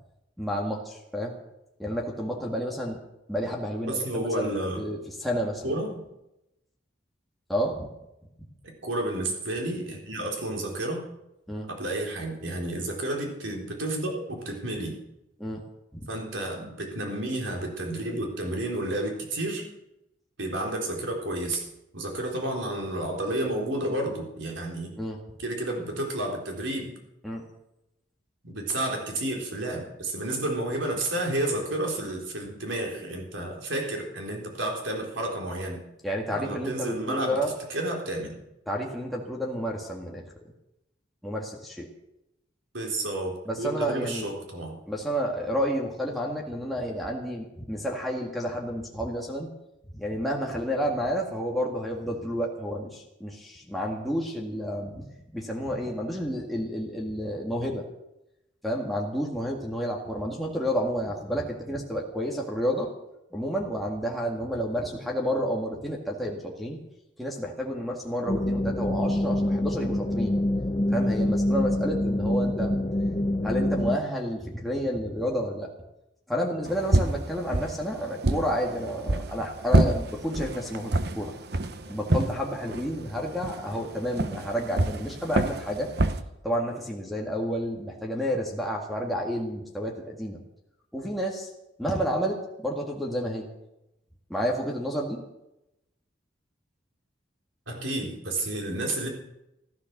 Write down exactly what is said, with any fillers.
مع الماتش، فاهم؟ يعني انا كنت مبطل بقالي مثلا بقالي حبه حلوين، بص افتكر هو مثلا في, في السنه مثلا. الكورة اه. الكورة بالنسبة لي هي أصلا ذاكرة امم. قبل أي حاجة. يعني الذاكرة دي بت- بتفضل وبتتملي. امم. فأنت بتنميها بالتدريب والتمرين واللعب الكتير، بيبقى عندك ذاكرة كويسة. وذاكرة طبعا العضلية موجودة برضو يعني، امم. كده كده بتطلع بالتدريب، امم. بتساعدك كتير في اللعب. بس بالنسبة للموهبة نفسها هي ذاكرة في ال- في الدماغ. انت فاكر ان انت بتعرف تعمل حركة معينة، يعني تعريف فلما اللي انت بتنزل بتقوله الملعب ده، بتفتكرها بتعمل. تعريف اللي انت بتقوله ده الممارسه من الاخر، ممارسه الشيء. بالظبط، بس انا والتدريب يعني، الشاق طبعا. بس انا رايي مختلف عنك، لان انا يعني عندي مثال حي لكذا حد من صحابي مثلا. يعني مهما خلينا نلعب معاه فهو برضه هيفضل طول الوقت هو مش مش ما عندوش ال- بيسموها ايه، ما عندوش ال- ال- ال- الموهبه. فاهم؟ ما عندوش موهبه ان هو يلعب كوره، ما عندوش موهبه الرياضه عموما. يعني خد بالك انت، في ناس تبقى كويسه في الرياضه عموما وعندها ان هم لو مارسوا الحاجه مره او مرتين الثالثه يبقوا شاطرين. في ناس بيحتاجوا ان يمارسوا مره واثنين وثلاثه وعشرة عشان حداشر يبقوا شاطرين. فاهم؟ هي المساله مساله ان هو انت هل انت مؤهل فكريا للرياضه ولا لا. فانا بالنسبه لي انا مثلا بتكلم عن نفسي، انا انا الكوره عادي. انا انا انا بكون شايف نفسي موهوب في الكوره. بطلت حبه حلوين هرجع اهو تمام، هرجع تاني مش هبقى اجمد حاجه. طبعا نفسي مش زي الاول، محتاج امارس بقى عشان ارجع ايه للمستويات القديمه. وفي ناس مهما عملت برضه هتفضل زي ما هي. معايا في وجهه النظر دي؟ اكيد، بس الناس اللي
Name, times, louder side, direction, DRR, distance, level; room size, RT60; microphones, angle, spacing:
voice 1, 0.4-1.3 1.8-3.0 3.3-4.5 4.8-5.7 7.5-7.9 11.5-11.7 15.4-15.6 15.9-16.0 25.0-25.2 27.2-27.4 36.0-37.5 38.7-40.2 41.2-41.9 43.5-44.3 44.9-49.5 49.9-55.0 55.3-57.8 58.6-62.9 63.3-66.8 67.2-70.4 70.9-72.7 73.4-75.7 76.3-81.3 81.9-85.9 86.4-90.4 90.9-91.5 91.8-93.5 94.3-95.2, equal, ahead, -3 dB, 1.9 m, -30 dB
voice 2, 3.9-4.8 5.6-6.0 8.8-11.0 11.7-14.9 16.1-19.6 20.4-21.6 21.9-24.9 25.4-26.9 28.4-35.8 36.3-37.4 37.7-38.4 42.7-44.8 97.7-99.1, right 1 dB, 75° right, 1 dB, 3.9 m, -31 dB
sound 1, 68.3-74.0, left 1 dB, 20° left, 0.6 m, -26 dB
sound 2, 76.7-86.2, right 1 dB, 55° right, 1.0 m, -28 dB
16.0 x 12.0 x 6.7 m, 0.88 s
head